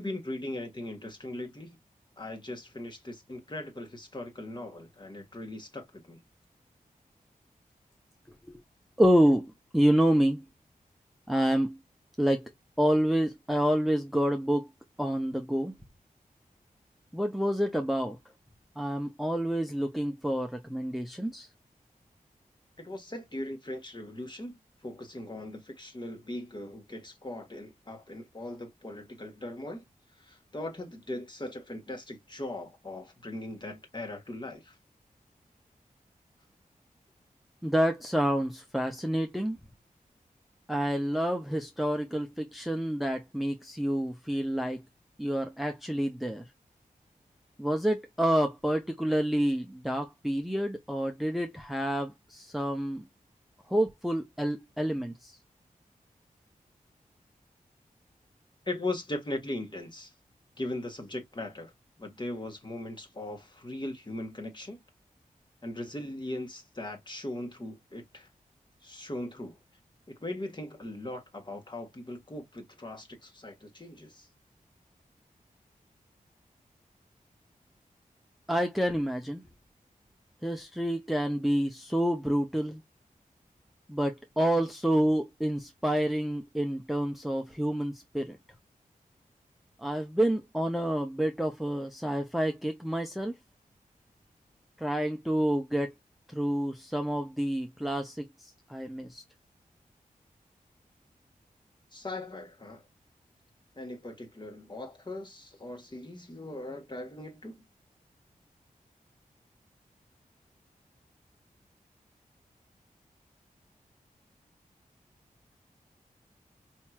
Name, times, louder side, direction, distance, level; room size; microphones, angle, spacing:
voice 1, 0.0-1.8 2.2-6.2 22.8-24.6 24.8-29.8 30.2-34.8 58.7-60.1 60.6-61.7 62.0-64.8 65.6-68.3 68.8-69.6 70.1-74.3 101.9-102.8 103.8-107.6, left 1 dB, 30° left, 1.5 m, -39 dB
voice 2, 9.0-10.4 11.3-11.8 12.2-12.4 12.8-14.7 15.0-15.7 17.1-18.2 18.8-21.5 37.6-39.6 40.7-44.8 45.2-46.4 47.6-53.0 53.7-55.3 78.5-79.4 80.4-82.8 83.9-88.4 89.8-93.3 94.8-95.9 96.3-98.3 98.7-99.2, equal, ahead, 0.7 m, -28 dB
4.5 x 2.9 x 2.3 m
cardioid pair, 55°, 15 cm